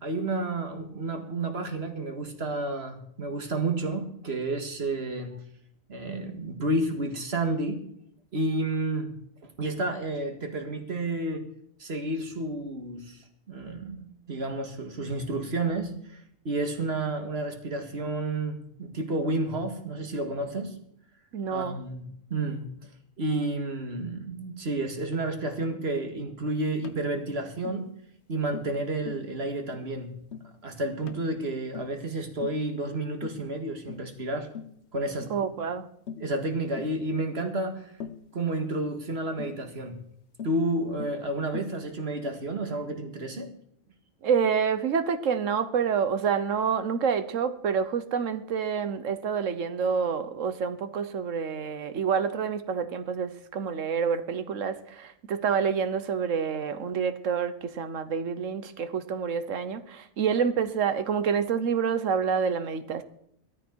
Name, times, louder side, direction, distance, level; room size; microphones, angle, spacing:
voice 1, 0.0-5.4 5.9-7.8 8.3-9.1 9.6-11.5 11.8-13.2 13.5-16.2 16.5-20.8 21.5-22.7 23.2-27.9 28.3-30.2 30.6-34.5 34.9-35.3 36.2-37.8 38.3-40.0 40.4-43.5, right 2 dB, 50° right, 2.0 m, -31 dB
voice 2, 21.3-21.8 35.3-35.9 44.2-63.0, right 6 dB, 70° right, 1.3 m, -28 dB
Tap, 26.8-27.0 27.6-27.8 28.5-28.8 29.1-29.3 29.7-29.9 30.3-30.5 31.1-31.3 31.7-32.0 32.4-32.7 33.2-33.5 33.9-34.1 34.5-34.8 35.2-35.4 36.1-36.3 36.8-37.0 38.0-38.3 39.4-39.6 40.4-40.6 41.0-41.2 41.5-41.8, left 7 dB, 55° left, 1.1 m, -41 dB
16.0 x 13.0 x 4.6 m
omnidirectional pair, 1.4 m